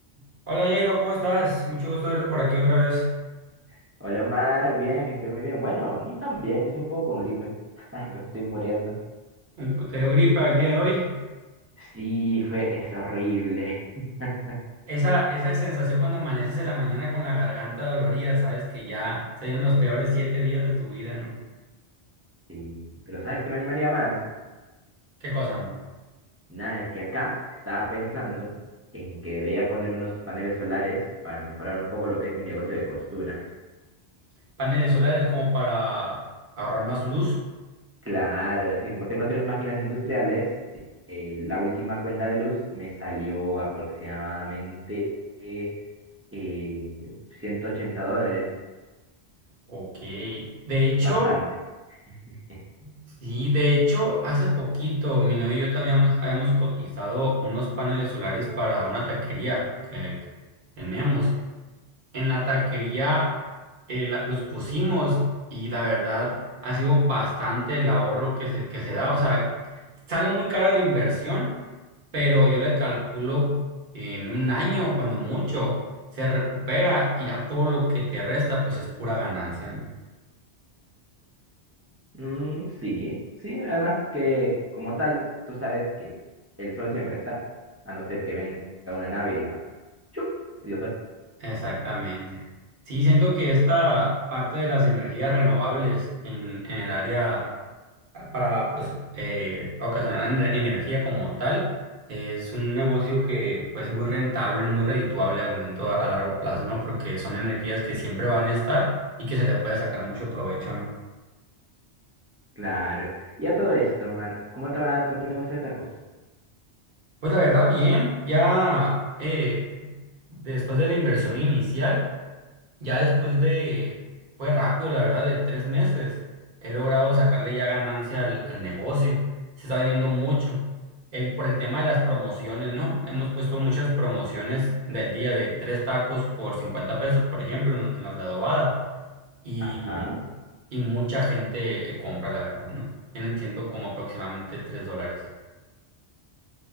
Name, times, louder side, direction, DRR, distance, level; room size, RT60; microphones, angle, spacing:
voice 1, 0.5-3.1 9.6-11.2 14.9-21.4 25.2-25.7 34.6-36.2 36.6-37.4 49.7-51.3 52.8-60.2 60.8-61.4 62.1-63.3 63.9-69.5 70.1-71.6 72.1-73.6 73.9-75.8 76.1-79.8 91.4-92.4 92.9-97.5 98.1-101.7 102.1-108.9 109.2-110.9 117.2-119.9 120.3-122.1 122.8-124.0 124.4-126.2 126.6-129.3 129.6-130.7 131.1-138.8 139.4-140.2 140.7-142.9 143.1-145.2, left 1 dB, 50° right, -6 dB, 1.0 m, -25 dB
voice 2, 4.0-7.5 7.8-8.9 11.8-14.5 22.5-24.2 26.5-27.3 27.6-28.5 28.9-31.0 31.2-33.4 38.0-40.4 41.1-45.0 45.4-45.7 46.3-48.4 51.0-51.4 52.5-52.6 82.2-83.1 83.4-85.2 85.5-86.1 86.6-87.4 87.8-88.6 88.9-89.6 90.1-90.2 90.6-90.9 112.6-113.1 113.4-115.8 139.6-140.2, right 1 dB, 15° right, -9 dB, 0.6 m, -29 dB
2.7 x 2.5 x 3.6 m, 1.2 s
omnidirectional pair, 1.1 m